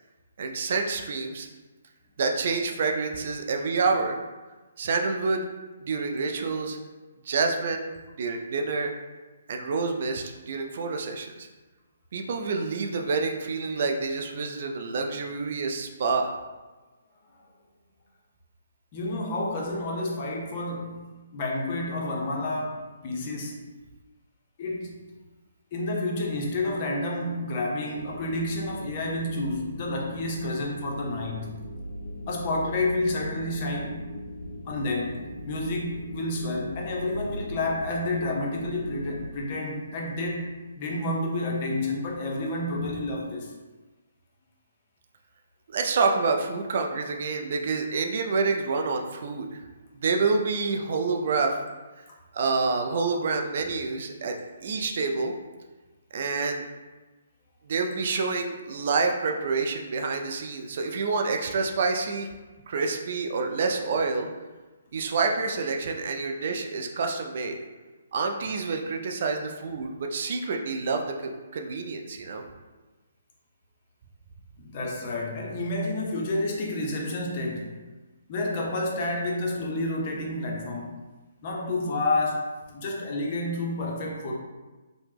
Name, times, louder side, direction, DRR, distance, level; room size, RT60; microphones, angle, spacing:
voice 1, 0.4-1.5 2.2-4.2 4.8-5.5 5.8-6.8 7.3-7.9 8.2-8.9 9.5-11.5 12.1-16.3 45.7-49.6 50.0-51.6 52.3-54.3 54.6-55.3 56.1-56.6 57.7-62.3 62.7-64.3 64.9-67.6 68.1-72.4, right 4 dB, 55° right, 3 dB, 0.3 m, -28 dB
voice 2, 18.9-21.1 21.3-23.6 24.6-24.9 25.7-31.5 32.3-34.1 34.7-35.2 35.5-43.5 74.6-77.7 78.3-80.9 81.4-82.4 82.7-84.3, left 2 dB, 40° left, -2 dB, 0.6 m, -29 dB
sound 1, 28.0-39.3, equal, 90° left, 0.4 m, -39 dB
2.9 x 2.0 x 3.3 m, 1.2 s
figure-of-eight pair, 140°, 0 cm